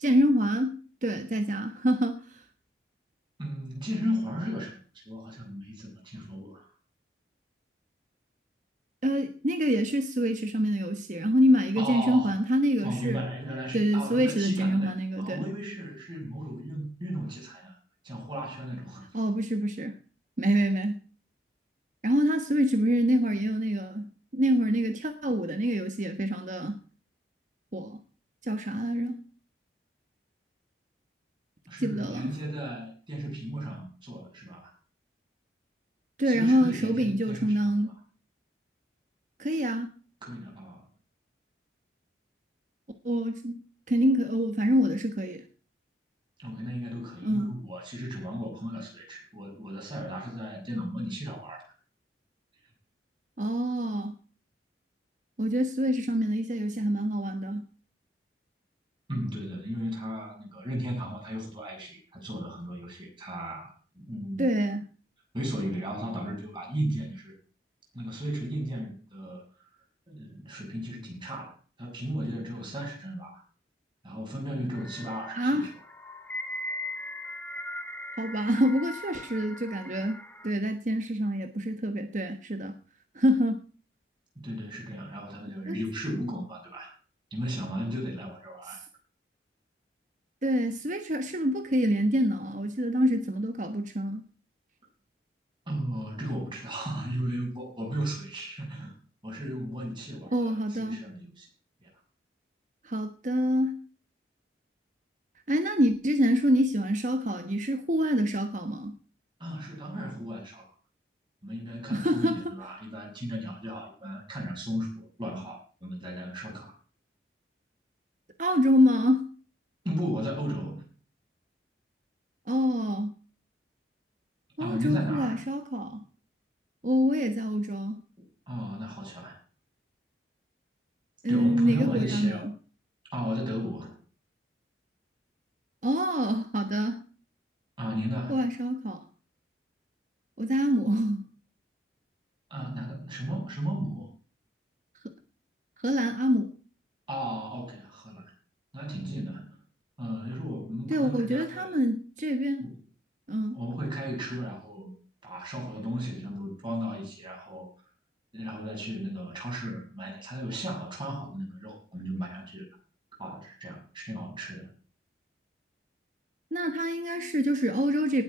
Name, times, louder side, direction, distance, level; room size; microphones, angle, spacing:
voice 1, 0.0-2.4 9.0-13.2 13.7-15.5 19.1-20.0 20.4-21.0 22.0-26.8 27.7-28.0 28.4-29.2 31.8-32.4 36.2-37.9 39.4-39.9 43.0-45.4 47.2-47.5 53.4-54.1 55.4-57.7 64.4-64.8 75.3-75.7 78.2-82.8 83.1-83.6 85.7-85.8 88.7-88.8 90.4-94.2 100.3-101.0 102.8-103.8 105.5-109.0 111.9-112.5 118.4-119.3 122.5-123.1 124.6-126.0 126.8-128.0 131.2-132.5 135.8-137.0 138.3-139.1 140.4-141.3 145.8-146.5 150.9-152.6 153.3-153.6 166.5-168.2, equal, 45° right, 1.3 m, -26 dB
voice 2, 3.4-4.8 5.0-6.7 11.8-12.4 12.8-17.8 18.0-19.1 31.7-34.7 36.2-37.6 40.2-40.9 46.4-51.6 59.1-63.7 64.1-64.5 65.3-67.3 67.9-69.4 70.1-73.4 74.0-75.7 84.4-87.0 87.3-88.8 95.7-98.9 99.2-101.5 101.8-101.9 109.4-110.7 111.4-116.7 119.8-120.8 124.6-125.4 128.5-129.4 131.3-132.5 133.1-134.0 137.8-138.4 142.5-144.1 147.1-148.3 148.7-149.6 150.0-151.7 152.6-152.8 153.5-154.9 155.2-157.7 158.3-162.7 163.2-164.7, equal, 25° right, 7.0 m, -35 dB
sound 1, 74.7-80.5, left 1 dB, 10° left, 1.6 m, -39 dB
19.0 x 8.5 x 4.8 m
head